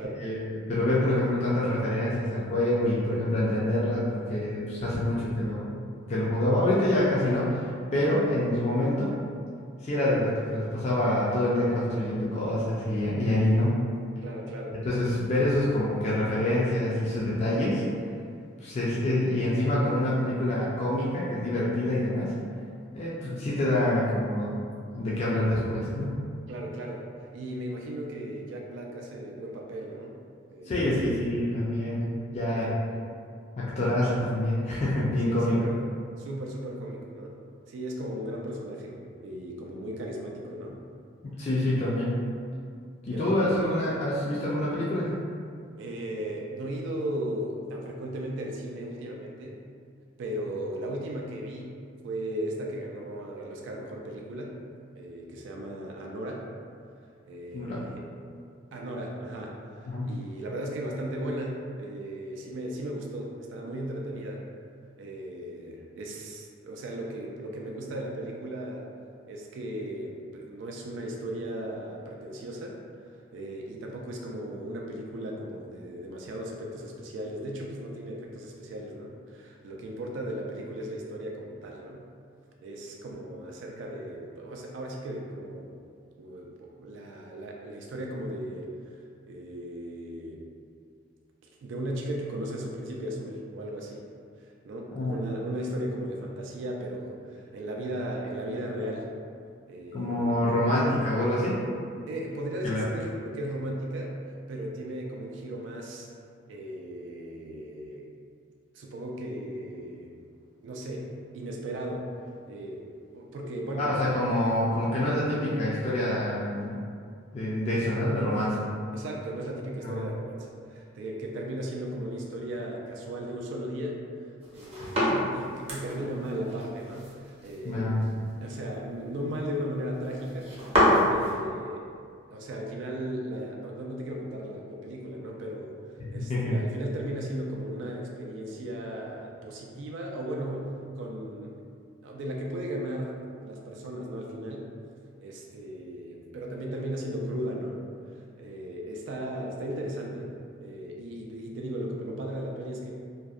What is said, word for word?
pero ver, por ejemplo, tantas referencias al juego y, por ejemplo, entenderlas, porque pues, hace mucho que lo, que lo jugaba. Ahorita ya casi no, pero en su momento sí era de los que se las pasaba todo el día construyendo cosas y, y ahí, ¿no? Claro, claro. Entonces, ver esos como que referencias y esos detalles, pues, es- es- y encima con una película cómica que es divertida y demás, eh, pues, sí te da como de qué hablar después, ¿no? Claro, claro. Y me imagino que Jack Black hace buen papel, ¿no? Sí, Eh, sí, sí, también. Ya claro. actorazo también, bien Sí, sí. cómico. Súper, súper cómico, ¿no? Sí, es como un gran personaje y como muy carismático, ¿no? Sí, sí, también. ¿Y tú Ya. has alguna, has visto alguna película? Eh, no he ido tan frecuentemente al cine últimamente, pero la última que vi fue esta que ganó el Oscar a Mejor Película, eh, que se llama Anora. No. Eh, Anora, ajá. Ajá. Y la verdad es que bastante buena. Eh, sí me, sí me gustó, está muy entretenida. Eh, es, o sea, lo que, lo que me gusta de la película es que pues, no es una historia pretenciosa, eh, y tampoco es como una película como de demasiados efectos especiales. De hecho, pues no tiene efectos especiales, ¿no? Lo que importa de la película es la historia como tal, ¿no? Es como acerca de, o sea, ahora sí que de como eh, la, la- la historia como de, eh, de una chica que conoce a su príncipe azul o algo así, ¿no? Como Ajá. una, una historia como de fantasía, pero en la vida, en la vida real. Eh, Como romántica o algo así. eh, podría Que decirse la- que es, que es romántica, pero tiene como un giro más, eh, supongo que, no sé, inesperado. Eh, porque, bueno, Ah, o sea, como, como que no es la típica historia de, de eso, ¿no? De romance. exacto, no es la típica historia de romance, de que termina siendo como una historia casual de un solo día, eh, y, que, y termina mal aparte, ¿no? Eh, No. o sea, no mal de una manera trágica. eh, o sea, al final, la- no, no- no te quiero contar la, la película, ¿no? Pero este, al final termina siendo como una experiencia positiva, o bueno, con, de la que puede ganar las personas, ¿no? Al final, este, pero también termina siendo cruda, ¿no? Eh, está, está interesante. Eh, y, y te digo, lo, que- lo padre de la peli es que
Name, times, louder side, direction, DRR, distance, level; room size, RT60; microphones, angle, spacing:
voice 1, 0.1-5.7 6.1-9.1 9.8-13.8 14.8-17.8 18.6-22.3 22.9-24.5 24.9-26.1 30.7-32.0 32.3-32.7 33.6-35.6 41.2-42.2 43.0-45.1 57.5-57.8 59.8-60.1 94.9-95.2 99.9-101.6 102.6-102.8 113.8-116.8 117.3-118.6 119.8-120.0 127.6-128.2 136.0-136.5, left 1 dB, 35° left, -7 dB, 0.3 m, -26 dB
voice 2, 14.2-14.8 26.5-27.1 27.3-30.2 30.5-30.9 32.6-32.8 35.3-35.7 36.2-37.4 37.7-40.9 43.1-43.5 45.8-49.6 50.2-51.8 52.0-54.6 55.0-56.5 57.3-58.0 58.7-64.4 65.0-68.9 69.3-72.8 73.3-82.0 82.6-85.8 86.2-89.0 89.2-90.4 91.6-94.0 94.4-99.1 99.7-100.4 102.1-104.2 104.5-106.1 106.5-108.1 108.7-110.1 110.6-111.1 111.3-112.1 112.5-112.8 113.1-114.2 118.9-124.0 124.5-128.1 128.4-130.5 130.9-131.9 132.3-141.6 142.0-144.7 145.2-150.3 150.6-152.9, right 1 dB, 80° right, -1 dB, 0.3 m, -36 dB
sound 1, 124.4-131.4, equal, 30° right, 0.6 m, -29 dB
2.6 x 2.0 x 2.3 m, 2.2 s
head